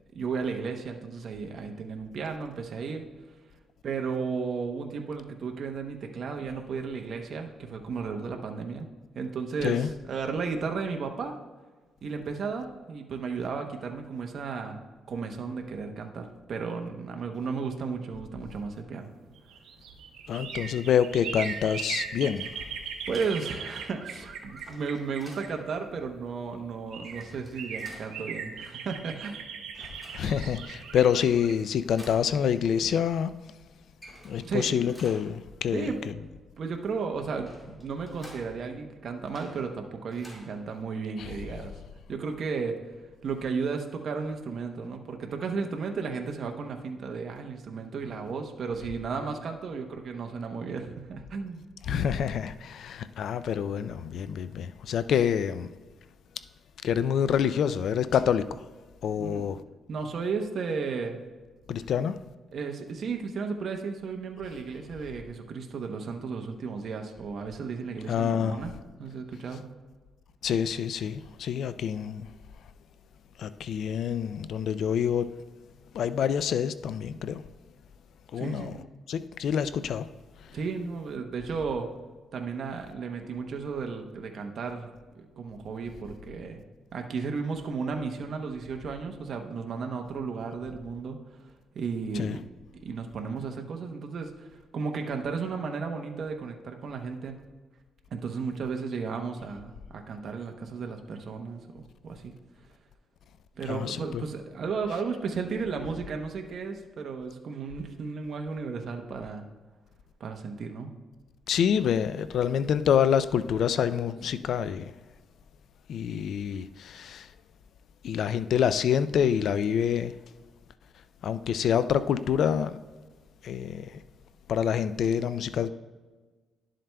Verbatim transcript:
Yo voy a la iglesia, entonces ahí, ahí tenían un piano, empecé a ir, pero hubo un tiempo en el que tuve que vender mi teclado y ya no podía ir a la iglesia, que fue como alrededor de la pandemia. Entonces sí. Agarré la guitarra de mi papá y le empecé a dar y pues me ayudaba a quitarme como esa comezón de querer cantar, pero no me, no me gusta mucho, me gusta mucho más el piano. Ah, entonces veo que cantas bien. Pues me, me gusta cantar, pero no, no, no sé si ya canto bien. Pero si, si cantabas en la iglesia, es sí. posible que, que, sí. que... Pues yo creo, o sea, no me consideraría alguien que canta mal, pero tampoco alguien que canta muy bien, que digas. Yo creo que lo que ayuda es tocar un instrumento, ¿no? Porque tocas el instrumento y la gente se va con la finta de, ah, el instrumento y la voz, pero si nada más canto, yo creo que no suena muy bien. Ah, pero bueno, bien, bien, bien. O sea que, que eres muy religioso, ¿eres católico? ¿O...? No, soy este... ¿Cristiano? Eh, sí, cristiano se podría decir, soy miembro de la Iglesia de Jesucristo de los Santos de los Últimos Días, o a veces le dicen la Iglesia ah, Mormona, ¿no has escuchado? Sí, sí, sí, sí, aquí en, aquí en donde yo vivo hay varias sedes también, creo. Una, sí, sí, sí, la he escuchado. Sí, no, de hecho también a, le metí mucho eso del, de cantar como hobby porque... Aquí servimos como una misión a los dieciocho años, o sea, nos mandan a otro lugar del mundo y, sí. y nos ponemos a hacer cosas. Entonces, como que cantar es una manera bonita de conectar con la gente. Entonces, muchas veces llegábamos a, a cantar en las casas de las personas o, o así. Pero, ah, pues, pues, algo, algo especial tiene la música, no sé qué es, pero es como un, un lenguaje universal para, para sentir, ¿no? Sí, ve, realmente en todas las culturas hay música y... Y, y la gente la siente y la vive, aunque sea otra cultura, eh, para la gente la música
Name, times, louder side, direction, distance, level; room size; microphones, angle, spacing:
voice 1, 0.1-3.0 3.8-8.9 9.1-11.4 12.0-14.8 15.1-19.1 23.1-29.3 29.8-29.9 34.4-34.8 35.7-36.0 36.6-41.7 42.1-42.8 43.2-51.6 59.2-59.5 59.9-61.2 62.5-68.7 69.0-69.7 78.4-78.8 80.5-81.9 82.3-86.6 86.9-92.4 92.8-97.3 98.1-102.3 103.6-109.5 110.2-111.0, right 5 dB, 60° right, 0.8 m, -34 dB
sound 1, 19.2-26.0 26.6-26.7 26.9-32.7 33.0-33.1, right 6 dB, 85° right, 0.8 m, -39 dB
voice 2, 20.3-22.5 30.1-33.4 34.2-36.1 41.2-41.3 51.9-55.7 56.8-58.6 59.0-59.6 61.7-62.2 68.1-68.6 70.4-72.3 73.4-75.4 75.9-77.4 78.3-78.7 79.1-80.1 92.1-92.4 103.7-104.2 111.5-114.9 115.9-117.3 118.0-120.1 121.2-122.8 123.4-124.0 124.5-125.7, left 8 dB, 70° left, 0.3 m, -27 dB
sound 2, 22.2-41.1, equal, 10° left, 1.9 m, -54 dB
11.5 x 7.5 x 2.2 m
cardioid pair, 90°, 0 cm